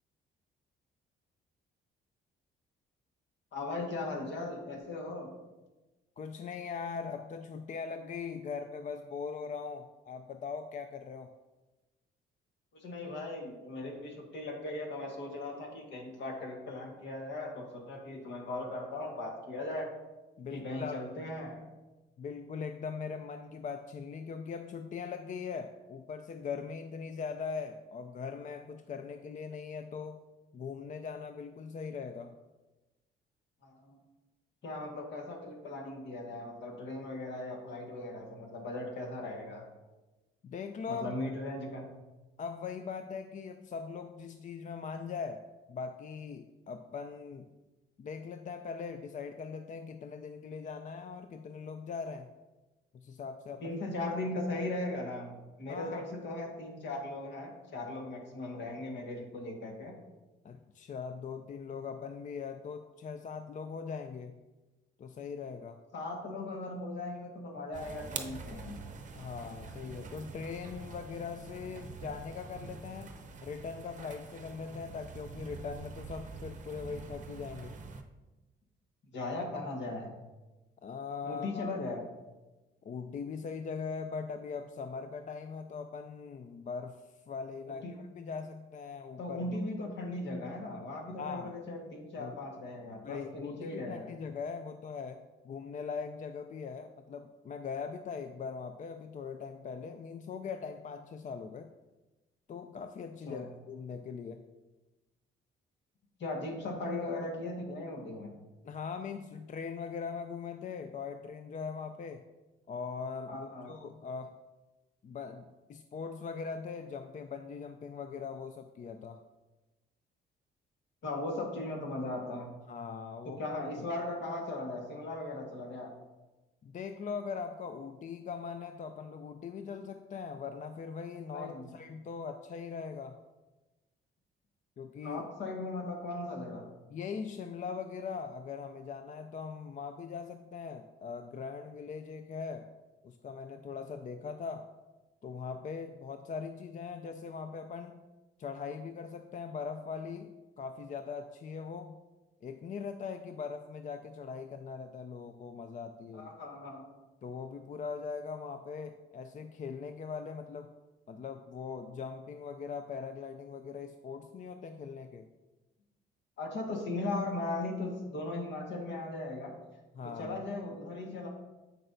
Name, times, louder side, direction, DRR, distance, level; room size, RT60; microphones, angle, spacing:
voice 1, 3.5-5.3 12.7-19.9 20.5-21.6 33.6-34.0 34.6-39.6 40.9-41.9 53.6-59.9 65.9-68.8 79.1-80.1 81.2-82.0 87.8-87.9 89.2-94.1 103.3-103.5 106.2-108.3 113.3-113.7 121.0-122.5 123.2-125.9 131.3-131.7 135.0-136.6 156.1-156.8 166.4-169.5 170.2-171.3, left 2 dB, 65° left, 1 dB, 1.5 m, -38 dB
voice 2, 6.2-11.3 20.4-21.1 22.2-30.2 30.5-32.4 40.4-41.2 42.4-47.5 48.0-52.3 52.9-53.8 55.7-56.1 60.4-64.4 65.0-65.8 69.1-77.8 80.8-81.7 82.8-89.6 91.2-91.6 92.2-92.4 93.0-101.7 102.5-104.5 108.6-112.2 112.7-114.4 115.0-119.2 122.7-123.8 126.6-133.2 134.8-135.3 136.9-142.7 143.0-144.7 145.2-148.0 148.4-152.0 152.4-156.3 157.2-160.7 161.1-165.3 169.9-170.4, left 5 dB, 40° left, 7 dB, 0.4 m, -41 dB
sound 1, 67.7-78.0, right 4 dB, 40° right, 0.7 m, -45 dB
7.7 x 6.1 x 2.6 m, 1.1 s
cardioid pair, 90°, 20 cm